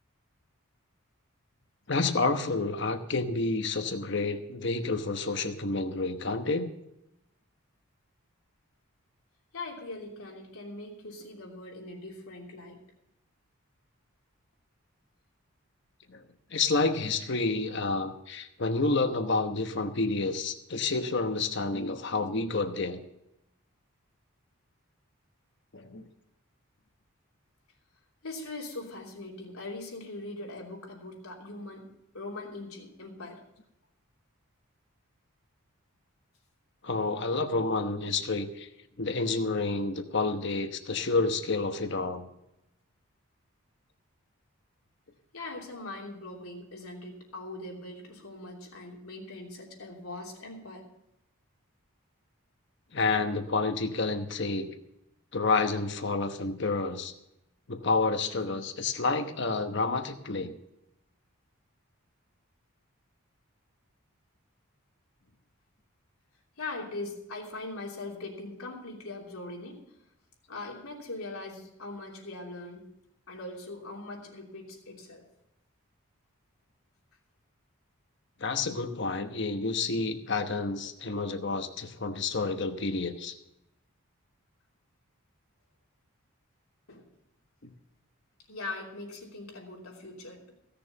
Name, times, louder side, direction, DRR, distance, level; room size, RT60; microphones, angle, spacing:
voice 1, 1.9-6.7 16.1-16.2 16.5-23.0 25.7-26.1 36.8-38.7 39.0-42.2 52.9-54.7 55.3-57.1 57.7-60.5 78.4-83.3 87.6-87.7, left 3 dB, 55° left, 8 dB, 1.0 m, -29 dB
voice 2, 9.5-12.8 28.2-31.9 32.1-33.4 45.3-50.9 66.6-69.9 70.5-72.9 73.3-75.3 86.9-87.1 88.5-90.5, left 2 dB, 85° left, -1 dB, 3.1 m, -41 dB
16.0 x 6.9 x 6.9 m, 0.85 s
head